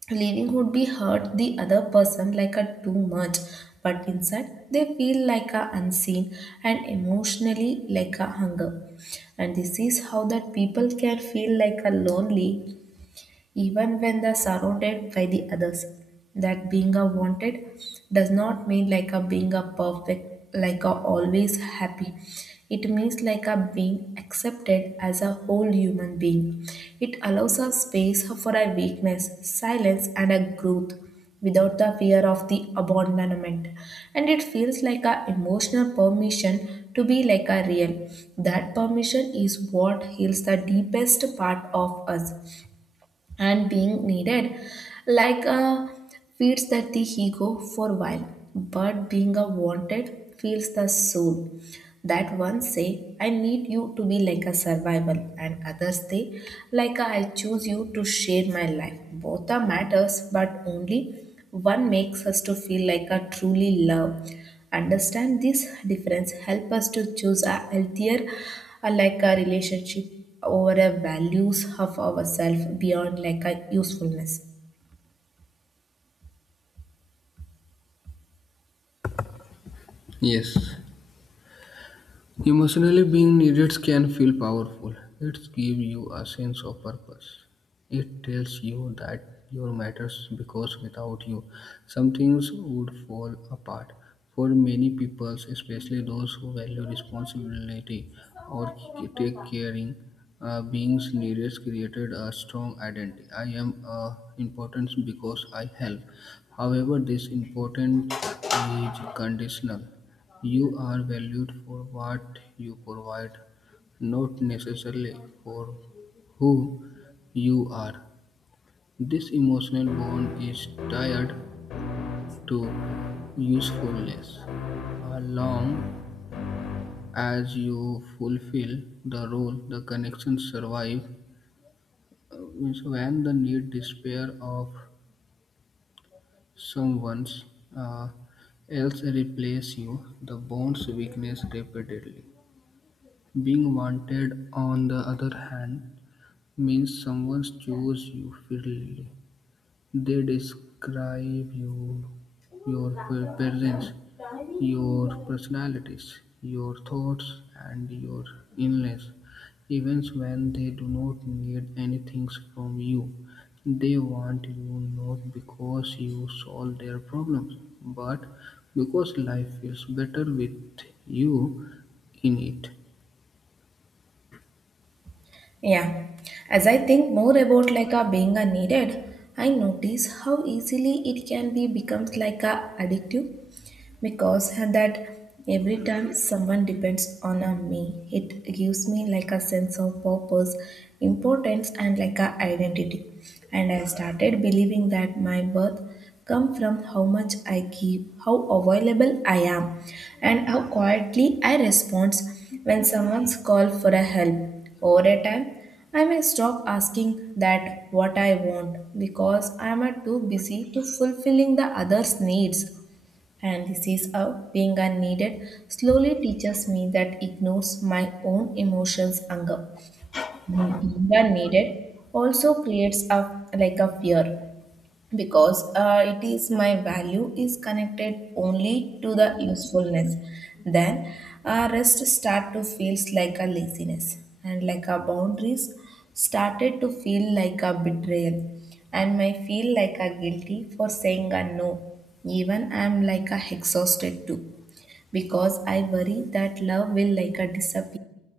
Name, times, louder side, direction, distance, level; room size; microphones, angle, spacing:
voice 1, 0.1-12.7 13.6-15.9 16.3-20.2 20.5-30.9 31.4-38.0 38.4-42.6 43.4-45.9 46.4-48.3 48.5-50.1 50.4-61.1 61.5-64.4 64.7-70.1 70.4-74.3 175.6-179.1 179.4-183.3 184.0-185.1 185.5-195.9 196.3-202.3 202.7-204.5 204.8-205.5 205.9-212.7 213.4-219.7 220.5-221.8 222.1-224.4 225.1-234.1 234.4-238.5 238.9-241.9 242.2-244.5 245.1-248.0, right 4 dB, 30° right, 2.1 m, -24 dB
voice 2, 79.7-80.8 81.5-82.0 82.4-87.4 87.9-89.2 89.5-99.9 100.4-109.9 110.3-113.4 114.0-116.1 116.4-118.0 119.0-121.4 122.5-123.1 123.4-124.5 125.0-125.9 127.1-131.1 132.3-134.9 136.6-137.4 137.7-138.1 138.4-142.3 143.3-145.8 146.2-146.3 146.6-149.1 149.9-150.6 150.8-152.1 152.5-167.5 167.8-170.5 170.8-171.8 172.2-172.7 185.4-185.5 200.1-200.3 202.5-202.6 220.1-220.8 229.1-229.2, left 5 dB, 35° left, 1.2 m, -28 dB
sound 1, 119.9-127.2, left 5 dB, 55° left, 7.9 m, -35 dB
27.0 x 25.0 x 8.5 m
hypercardioid pair, 60°, 0 cm